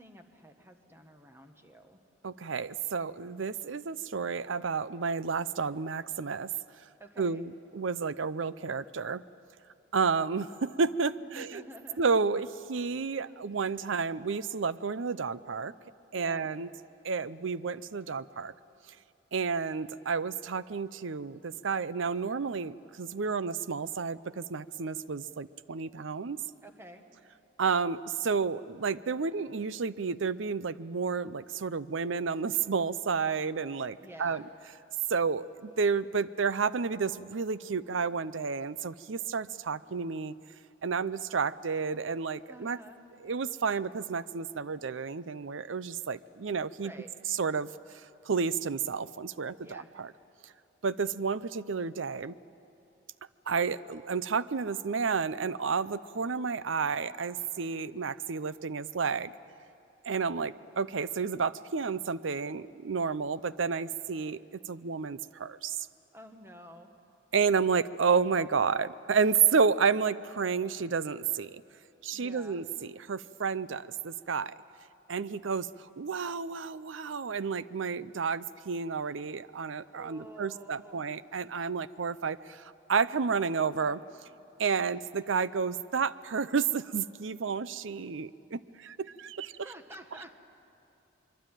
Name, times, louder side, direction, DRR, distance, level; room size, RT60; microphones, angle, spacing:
voice 1, 0.0-2.0 7.0-7.4 11.2-12.0 16.1-16.5 26.6-27.1 34.0-34.4 42.5-43.0 46.8-47.1 49.6-49.9 60.3-60.4 66.1-66.9 72.1-72.6 79.9-81.0 89.6-90.4, equal, 10° right, 5 dB, 1.5 m, -50 dB
voice 2, 2.2-6.5 7.2-9.2 9.9-11.6 12.0-15.7 16.1-16.7 17.0-18.5 19.3-26.4 27.6-34.5 35.1-40.3 40.8-42.8 43.2-46.9 47.3-47.7 48.3-50.1 50.8-52.4 53.5-59.3 60.0-65.9 67.3-71.6 72.0-74.5 75.1-75.7 76.0-84.0 84.6-89.7, right 5 dB, 80° right, 16 dB, 0.6 m, -31 dB
24.0 x 23.5 x 9.1 m, 2.8 s
head